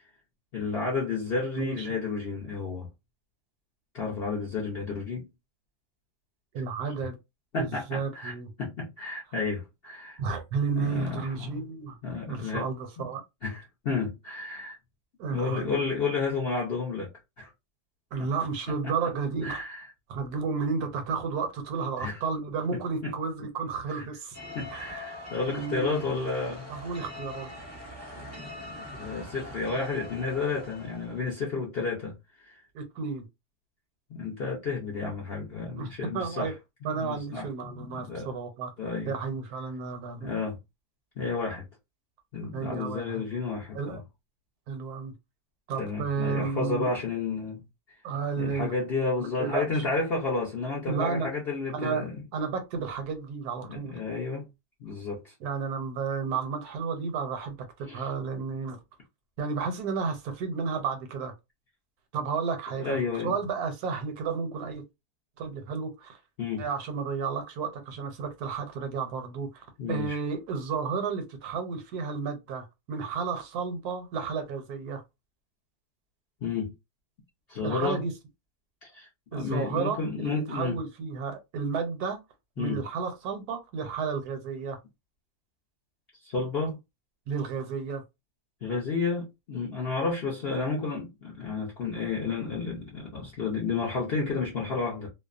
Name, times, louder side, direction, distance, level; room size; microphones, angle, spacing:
voice 1, 0.5-2.9 3.9-5.3 7.5-8.3 8.6-10.2 10.8-11.6 12.0-12.7 13.0-13.1 13.4-14.8 15.3-17.1 17.4-17.5 18.8-18.9 19.4-19.8 22.0-22.2 22.7-23.1 23.9-24.1 24.5-26.7 28.2-32.1 32.4-32.6 34.1-36.5 36.9-38.4 38.8-39.1 40.2-40.6 41.2-41.6 42.3-44.0 45.8-47.6 48.4-52.2 53.7-54.5 54.8-55.3 57.9-58.1 62.8-63.4 66.4-66.6 69.8-70.2 76.4-76.7 77.5-78.0 78.8-80.8 82.6-82.8 86.2-86.8 88.6-95.1, left 4 dB, 55° left, 0.6 m, -31 dB
voice 2, 1.6-1.9 6.5-7.1 7.6-8.5 10.2-12.0 12.3-13.2 15.2-15.8 18.1-19.6 20.1-24.4 24.7-25.0 25.4-26.0 26.7-27.5 32.7-33.2 35.8-35.9 36.1-36.5 36.8-38.7 39.1-40.3 42.5-43.3 43.7-44.0 44.7-45.1 45.7-46.9 48.0-48.7 49.2-49.6 50.9-51.3 51.7-54.0 55.4-58.8 59.4-61.3 62.1-63.0 63.2-64.8 65.4-66.2 66.6-75.0 77.6-78.1 79.3-82.2 82.6-84.8 87.3-88.0, right 5 dB, 75° right, 1.1 m, -32 dB
sound 1, 24.3-31.4, left 1 dB, 15° right, 0.6 m, -43 dB
2.7 x 2.1 x 2.4 m
omnidirectional pair, 1.7 m